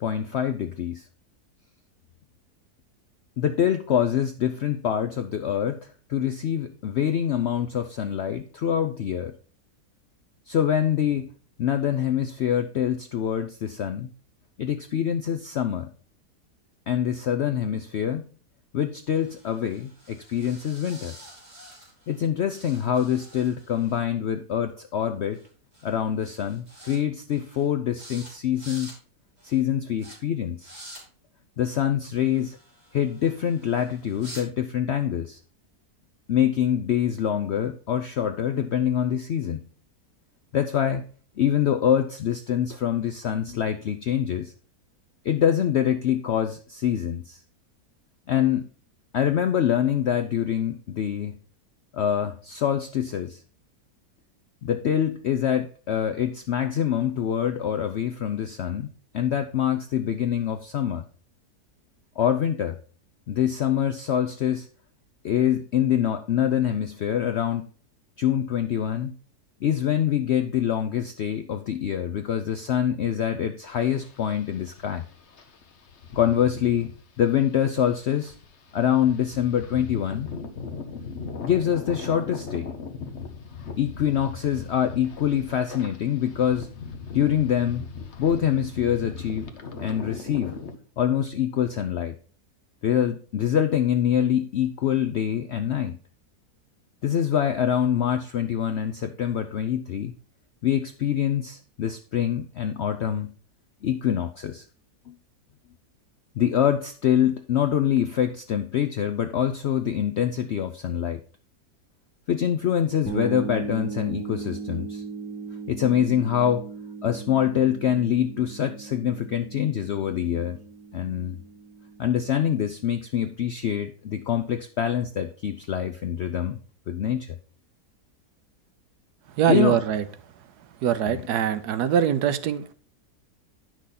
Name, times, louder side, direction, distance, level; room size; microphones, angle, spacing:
voice 1, 0.0-1.0 3.4-9.4 10.5-11.3 11.6-14.1 14.6-15.9 16.9-18.3 18.7-21.2 22.1-25.4 25.8-28.9 29.4-30.7 31.6-32.6 32.9-35.4 36.3-39.7 40.5-41.1 41.4-44.5 45.2-47.4 48.3-48.7 49.1-51.4 51.9-53.4 54.6-61.1 62.2-62.8 63.3-64.7 65.2-67.7 68.2-69.1 69.6-75.0 76.1-76.9 77.2-78.3 78.7-80.3 81.4-82.7 83.8-86.7 87.1-87.8 88.2-89.5 89.8-90.6 91.0-92.2 92.8-96.0 97.0-100.1 100.6-103.3 103.8-104.6 105.1-105.2 106.4-111.2 112.3-115.0 115.7-116.7 117.0-120.6 120.9-121.4 122.0-126.6 126.9-127.4 129.5-129.8 131.1-131.3, left 9 dB, 70° left, 0.6 m, -25 dB
sound 1, 19.1-22.2 22.5-24.0 25.3-25.5 25.7-26.0 26.2-27.0 27.3-27.7 28.0-28.3 28.5-29.0 29.4-29.6 30.0-30.1 30.6-31.0 32.2-34.4, right 1 dB, 25° right, 4.0 m, -47 dB
sound 2, 73.6-90.8, left 5 dB, 45° left, 1.2 m, -39 dB
sound 3, 113.1-122.7, right 5 dB, 5° left, 1.0 m, -37 dB
voice 2, 129.4-130.0 130.8-132.7, right 9 dB, 75° right, 1.2 m, -23 dB
9.8 x 6.1 x 4.1 m
omnidirectional pair, 1.7 m